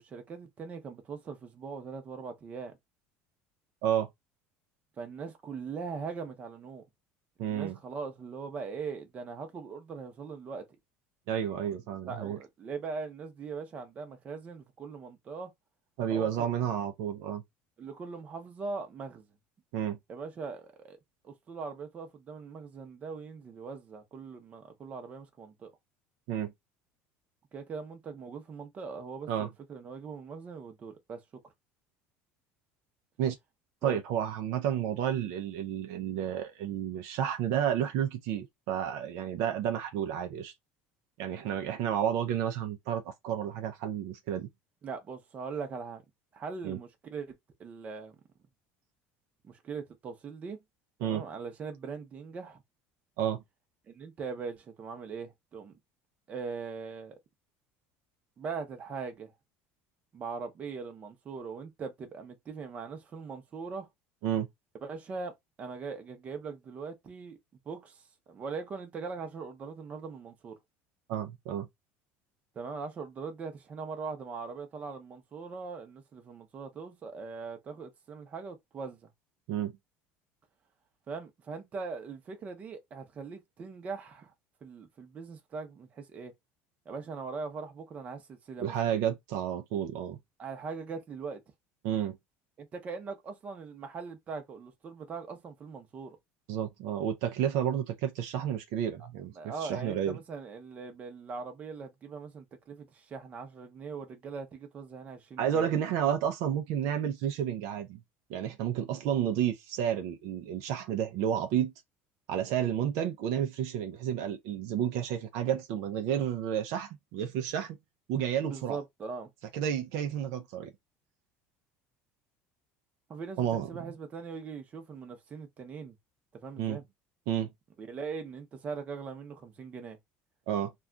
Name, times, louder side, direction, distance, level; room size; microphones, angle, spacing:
voice 1, 0.0-2.7 5.0-6.8 7.4-10.6 12.0-15.5 16.1-16.5 17.8-19.3 20.1-21.0 21.2-25.7 27.5-31.4 33.8-34.0 44.8-46.0 46.3-48.2 49.4-50.6 51.0-52.6 53.9-55.7 56.3-57.2 58.4-59.3 60.1-63.9 64.8-67.4 67.6-70.6 72.5-79.1 81.1-84.3 84.6-86.3 86.9-88.7 90.4-91.4 92.6-96.2 99.3-105.8 118.4-119.3 123.1-126.0 126.4-126.8 127.8-130.0, right 5 dB, 25° right, 0.7 m, -41 dB
voice 2, 7.4-7.8 11.3-12.4 16.0-17.4 19.7-20.0 26.3-26.5 29.3-29.5 33.2-33.4 33.8-40.5 41.2-44.5 46.6-46.8 51.0-51.2 53.2-53.4 64.2-64.5 71.1-71.7 79.5-79.7 88.6-90.2 91.8-92.2 96.5-99.3 99.6-100.2 105.4-108.0 108.3-111.7 112.3-117.8 118.1-118.8 119.5-120.7 123.4-123.7 126.6-126.8 127.3-127.5 130.5-130.7, right 9 dB, 65° right, 0.4 m, -31 dB
2.3 x 2.3 x 3.7 m
cardioid pair, 165°, 5 cm